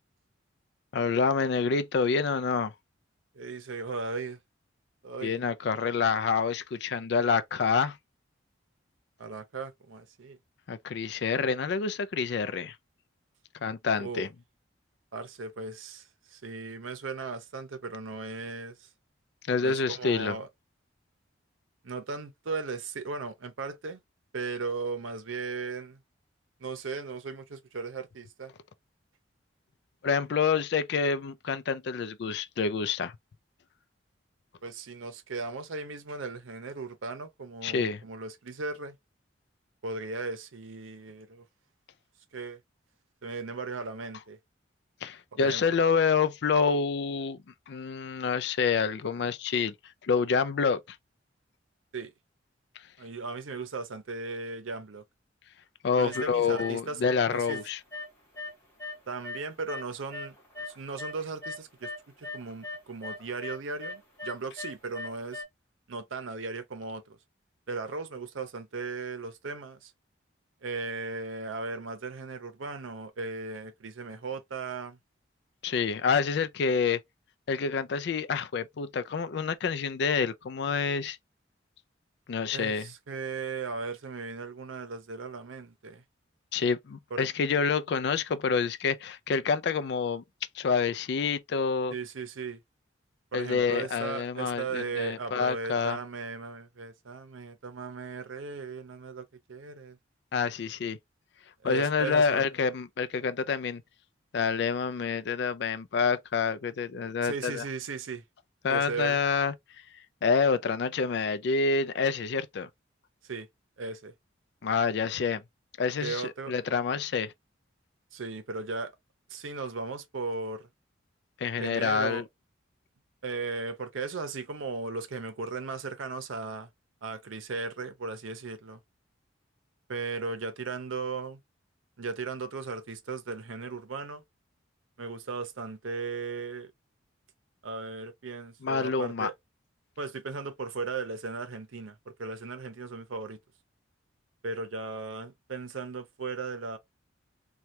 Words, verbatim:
Háblame, negrito, ¿bien o no? ¿Qué dice, hijo David? ¿Todo Bien, bien? acá relajado, escuchando a la K, Para acá, ¿cómo así? a Cris R. ¿No le gusta Cris R? Uh, Cantante. parce, pues sí me suena bastante, pero no es, Es no de es su estilo. como, no tanto el estilo, bueno, en parte, pero más bien, no sé, no soy mucho a escuchar a ese artista. Por ejemplo, ¿a usted qué cantante les gus- le gusta? Pues si nos quedamos ahí mismo en el género urbano, como, Sí, como lo es Chris R, podría decir, uf, es que se me vienen varios a la mente. Por yo se lo ejemplo, veo flow, mm, no sé, algo más chill. Flow Jam Block. sí. A mí, a mí sí me gusta bastante Jamblok. Pero O es de mis flow artistas, de la es que es- Rose. también, pero no son, no son dos artistas que yo escuche como, como diario, diario. Jamblok sí, pero no es, no tan a diario como otros. De la Rose me gusta bastante los temas. Eh, a ver, más del género urbano. Eh, Chris M J. Sí, ah, ese es el que, el que canta así, ah, puta, como una canción de él, ¿cómo es? No sé. Es que, a ver, se me viene alguna de las de él a la mente. Sí, es Por- que yo lo conozco, pero es que, que él canta como suavecito, sí, sí, sí. Por el ejemplo, de esta, además esta de de pa' acá. aprovechame, mami, bésame, tómame, rey, no es lo que quieres. Ah, sí, sí. O sea, Es, no es esas la, el son. que, el que canta también. Dale, mami, te da- ven pa' acá, que te, ta, ta, Sí, ta, sí, ta, sí, sí, sí. ta, Ese, ta. Eh, otra noche en Medellín, ese es cierto. sí, ese. Ah, ya sé. Ese ¿Qué es otro? letra más C. Sí, pero ya, si nos vamos por En general, género, eh, porque eso es así como los que me ocurren más cercanos a, a Chris R, por así decirlo. Pero ya tirando, ya tirando otros artistas del género urbano, me gusta bastante. A ver, pienso, Maluma. aparte, pues estoy pensando por fuera de la escena argentina, porque la escena argentina son mis favoritos. Pero ya pensando fuera de la,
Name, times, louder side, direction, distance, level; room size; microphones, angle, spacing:
voice 1, 0.9-2.7 5.2-8.0 10.7-12.7 13.6-14.3 19.5-20.3 30.0-33.1 37.6-38.0 45.0-47.4 47.7-49.7 50.0-50.8 55.8-57.8 75.6-77.0 77.5-81.2 82.3-82.9 86.5-90.2 90.6-91.9 93.3-96.0 100.3-101.0 101.6-103.8 104.3-107.6 108.6-109.5 110.2-112.7 114.6-115.4 115.8-117.3 121.4-122.2 138.6-139.3, left 5 dB, 60° left, 0.4 m, -27 dB
voice 2, 3.3-4.4 5.0-5.4 9.2-10.4 14.0-14.3 15.1-18.9 19.6-20.5 21.8-24.0 24.3-26.0 26.6-28.5 34.6-39.0 39.8-41.5 42.3-42.6 43.2-44.4 45.3-45.6 51.9-52.1 53.0-55.0 55.9-57.0 57.3-57.6 59.1-61.9 62.2-65.4 65.9-67.2 67.7-69.9 70.6-75.0 82.5-86.0 87.1-87.3 91.9-92.6 93.3-100.0 101.6-102.4 107.2-108.2 108.7-109.2 113.2-113.5 113.8-114.1 116.0-116.5 118.1-119.0 119.3-120.7 121.6-122.2 123.2-126.7 127.0-128.8 129.9-131.4 132.0-134.2 135.0-136.7 137.6-139.3 140.0-143.4 144.4-146.8, right 4 dB, 90° right, 0.6 m, -37 dB
sound 1, 56.1-56.8 57.0-57.6 57.9-61.2 61.4-65.4, left 2 dB, 10° left, 1.4 m, -39 dB
3.1 x 2.3 x 2.8 m
head